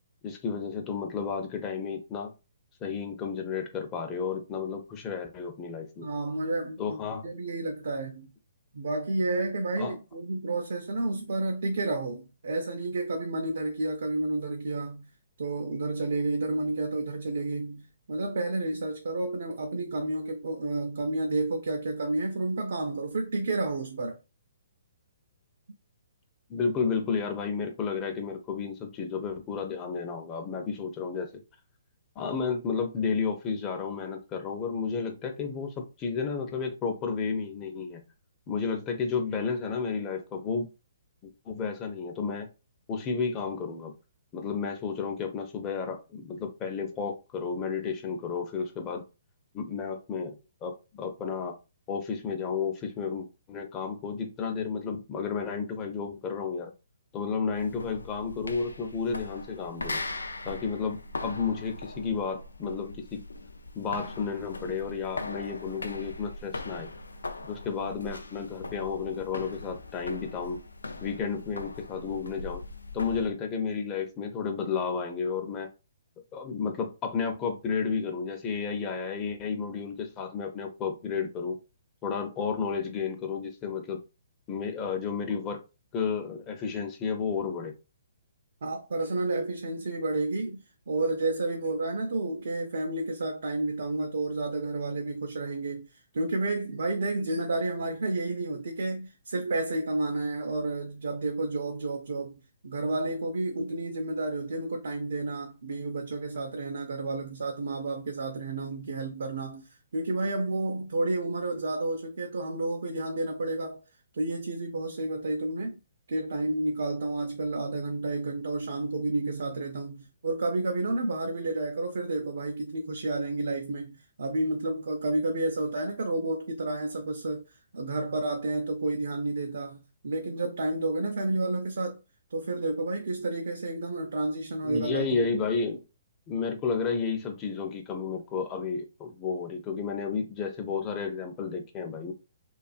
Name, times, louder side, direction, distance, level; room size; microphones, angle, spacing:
voice 1, 0.2-2.3 2.8-6.1 6.8-7.2 9.8-9.9 26.5-31.3 32.2-38.0 38.5-40.7 41.5-42.5 42.9-43.9 44.3-49.0 49.5-51.6 51.9-56.7 57.1-60.0 60.4-63.2 63.8-66.9 67.4-70.6 71.0-72.6 72.9-75.7 76.3-81.6 82.0-84.0 84.5-85.6 85.9-87.7 134.6-135.8 136.3-142.1, left 5 dB, 25° left, 0.5 m, -32 dB
voice 2, 6.0-7.0 7.2-8.3 8.7-15.1 15.4-24.2 88.6-102.3 102.6-113.8 114.1-115.8 116.1-127.5 127.7-132.0 132.3-135.4, right 2 dB, 65° right, 0.4 m, -31 dB
sound 1, 57.5-73.3, left 2 dB, 85° left, 0.4 m, -40 dB
2.4 x 2.3 x 2.4 m
figure-of-eight pair, 130°, 0 cm